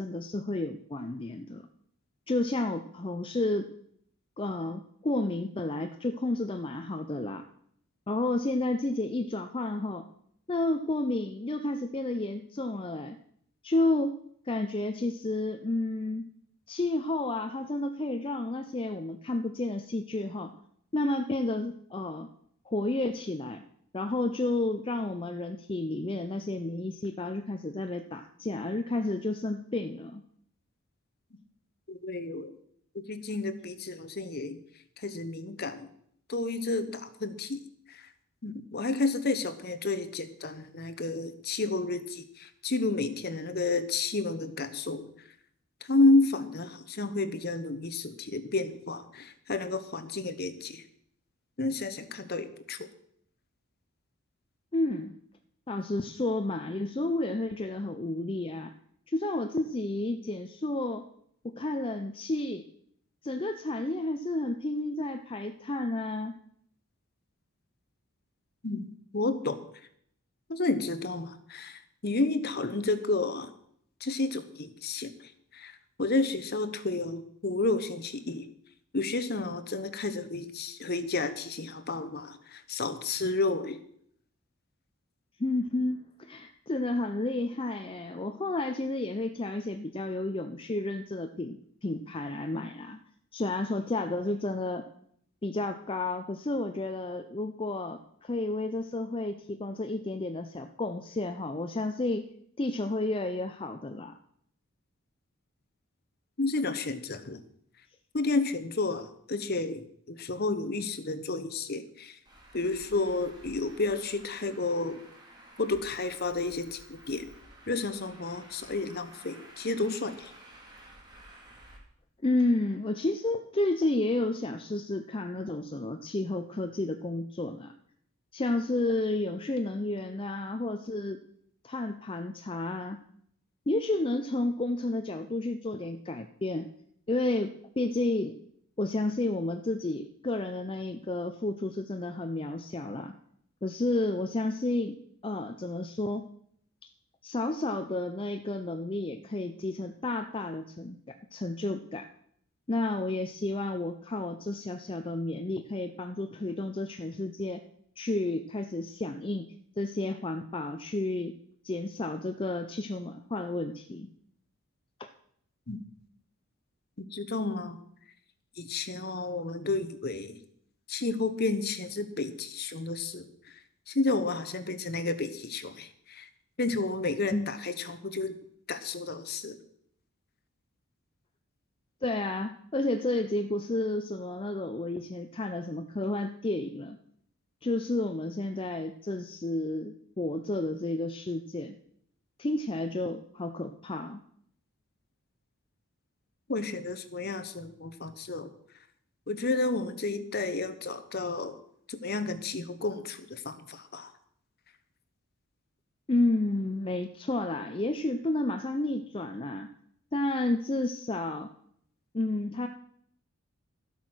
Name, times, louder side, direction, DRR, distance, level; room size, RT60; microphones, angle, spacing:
voice 1, 0.0-1.6 2.3-3.7 4.4-7.4 8.1-10.0 10.5-13.2 13.6-14.1 14.5-16.3 16.7-20.5 20.9-22.3 22.7-23.6 23.9-30.2 54.7-55.1 55.7-58.7 59.1-61.1 61.4-62.6 63.2-66.3 85.4-93.0 93.3-94.8 95.4-102.3 102.6-104.2 122.2-127.7 128.3-131.2 131.6-133.0 133.7-136.7 137.1-138.3 138.8-143.1 143.6-145.0 145.2-146.3 147.2-152.1 152.7-157.6 158.0-159.5 159.8-161.3 161.6-164.1 165.0-165.1 177.3-177.5 182.0-187.0 187.6-191.8 192.4-194.2 206.1-209.7 210.1-211.5 212.1-212.7, left 2 dB, 25° left, 7 dB, 0.5 m, -31 dB
voice 2, 31.9-32.5 32.9-34.6 35.0-35.9 36.3-37.6 37.9-38.1 38.4-45.1 45.8-50.8 51.6-52.9 68.6-68.9 69.1-69.6 70.5-73.5 74.0-78.5 78.9-83.8 106.4-107.4 108.1-112.2 112.5-115.0 115.6-117.3 117.7-120.3 165.7-165.8 167.1-167.8 168.6-170.4 170.9-173.6 173.9-176.3 176.6-178.4 178.7-179.6 196.5-198.5 199.3-201.6 201.9-204.1, left 3 dB, 45° left, 10 dB, 1.0 m, -31 dB
Traffic noise roadway noise, 112.3-121.8, right 1 dB, 20° right, 2.4 m, -53 dB
13.0 x 8.2 x 6.2 m, 0.66 s
head